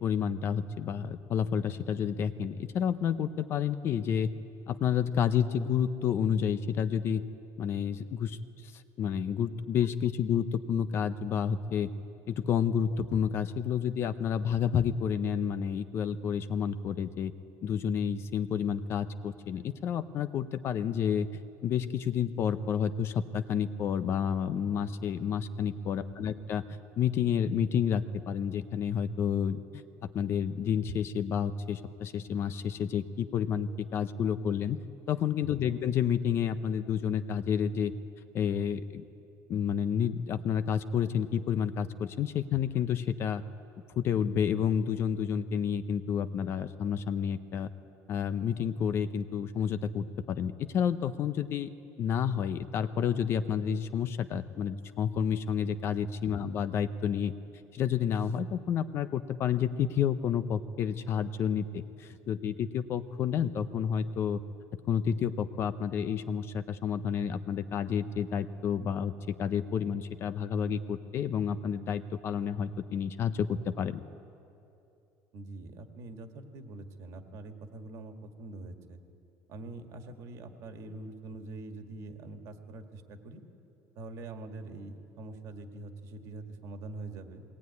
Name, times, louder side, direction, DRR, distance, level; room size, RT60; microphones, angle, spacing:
voice 1, 0.0-4.3 4.7-7.2 7.6-11.9 12.3-17.3 17.6-21.3 21.6-26.6 27.0-29.6 30.1-34.8 35.1-37.9 38.3-39.0 39.5-43.4 44.0-47.7 48.1-51.7 52.0-57.3 57.7-64.4 64.9-74.0, left 8 dB, 35° left, 12 dB, 0.6 m, -30 dB
voice 2, 26.0-26.3 35.4-35.8 56.2-56.5 75.3-79.0 79.5-83.4 84.0-87.4, right 2 dB, 45° right, 5 dB, 1.8 m, -44 dB
21.0 x 18.5 x 9.5 m, 2.7 s
cardioid pair, 175°, 7 cm